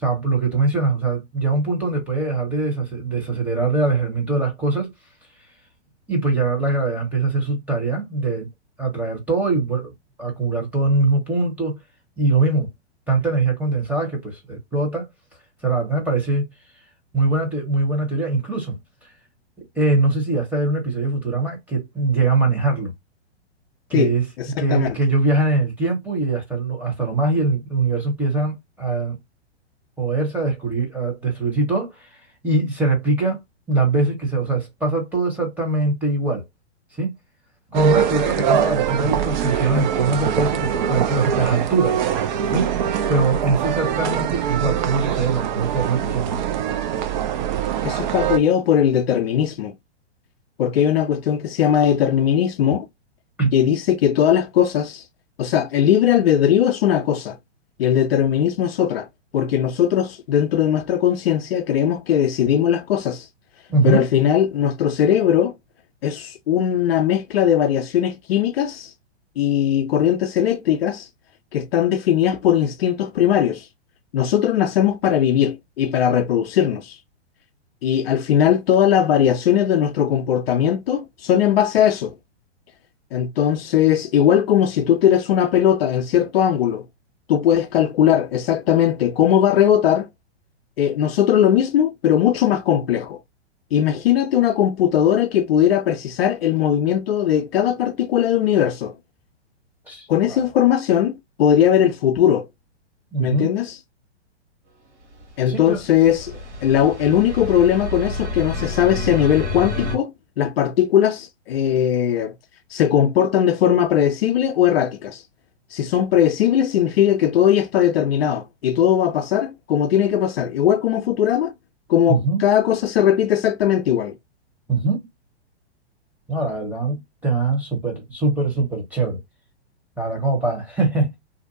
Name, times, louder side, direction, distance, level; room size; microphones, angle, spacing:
voice 1, 0.0-4.9 6.1-8.5 8.8-9.9 10.2-11.8 12.2-12.7 13.1-15.1 15.6-16.5 17.1-18.8 19.7-22.9 23.9-24.3 24.6-29.2 30.0-32.1 32.4-33.4 33.7-36.4 37.0-37.1 37.7-42.0 42.5-42.7 43.1-46.4 53.4-53.5 63.7-64.0 99.9-100.4 103.1-103.5 105.5-105.8 122.1-122.4 124.7-125.0 126.3-129.2 130.0-131.1, right 3 dB, 5° right, 1.0 m, -22 dB
voice 2, 24.4-24.9 47.8-49.7 50.6-52.9 53.5-55.0 55.4-57.4 57.8-59.1 59.3-63.3 63.8-65.5 66.0-68.9 69.4-71.1 71.5-73.7 74.1-77.0 77.8-82.1 83.1-86.8 87.3-90.1 90.8-93.2 93.7-98.9 100.1-102.5 103.2-103.7 105.4-110.1 110.4-112.3 112.7-115.2 115.7-121.5 121.9-124.1, left 10 dB, 60° left, 0.5 m, -19 dB
sound 1, 37.7-48.4, right 9 dB, 45° right, 0.5 m, -23 dB
sound 2, 105.2-110.0, left 2 dB, 85° right, 1.2 m, -29 dB
2.6 x 2.1 x 2.5 m
hypercardioid pair, 120°, 34 cm